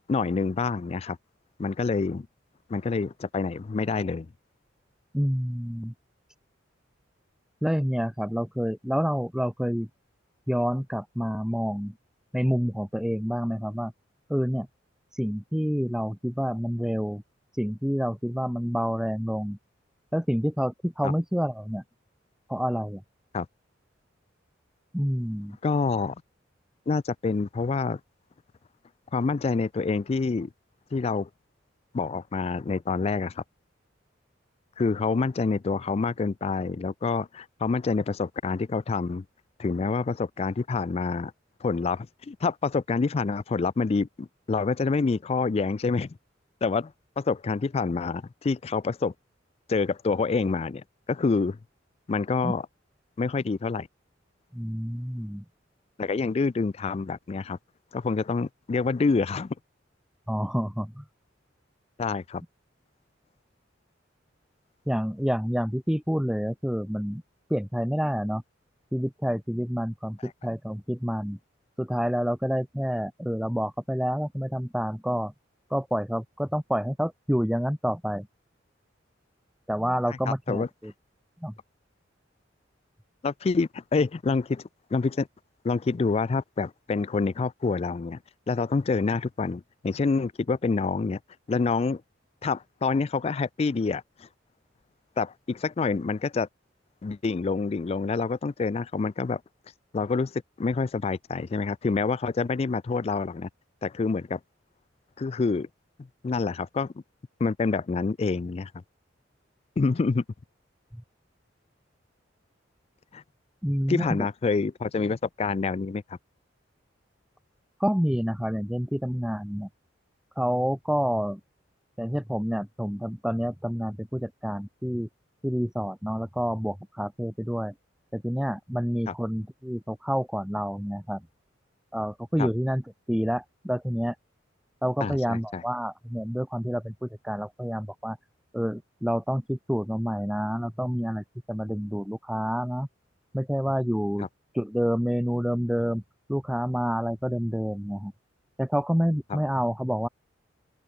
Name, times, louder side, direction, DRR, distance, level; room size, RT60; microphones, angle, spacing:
voice 1, 0.1-1.2 1.6-2.3 2.7-4.3 21.0-21.1 23.3-23.5 25.6-26.2 26.9-28.0 29.1-30.5 30.9-31.3 31.9-33.4 34.8-39.2 39.6-41.3 41.6-46.2 46.6-49.1 49.7-51.6 52.1-52.6 53.2-53.9 56.0-57.6 57.9-59.5 62.0-62.4 70.2-70.3 80.3-80.7 83.2-85.3 85.6-88.2 88.5-91.2 91.5-92.0 92.4-94.3 95.2-96.5 97.0-99.4 99.9-103.5 103.8-104.4 105.2-105.7 106.2-106.9 107.4-108.8 109.8-110.2 113.1-113.2 113.9-116.2 129.1-129.2 132.4-132.5 135.0-135.6 144.2-144.3, left 4 dB, 35° left, 0.3 m, -27 dB
voice 2, 5.1-5.9 7.6-9.9 10.5-11.9 12.3-13.9 14.3-14.7 15.1-17.2 17.5-19.6 20.1-21.8 22.5-23.0 24.9-25.6 52.4-52.5 54.5-55.4 60.3-61.0 64.9-67.2 67.5-68.4 68.9-71.4 71.8-75.3 75.7-78.3 79.7-80.9 81.4-81.5 113.6-114.3 117.8-119.7 120.4-121.4 122.0-125.1 125.4-127.7 128.1-131.2 131.9-132.8 133.1-134.1 134.8-138.2 138.5-142.9 143.3-144.3 144.5-146.0 146.3-148.1 148.6-150.1, equal, 5° right, 1.5 m, -28 dB
open air
head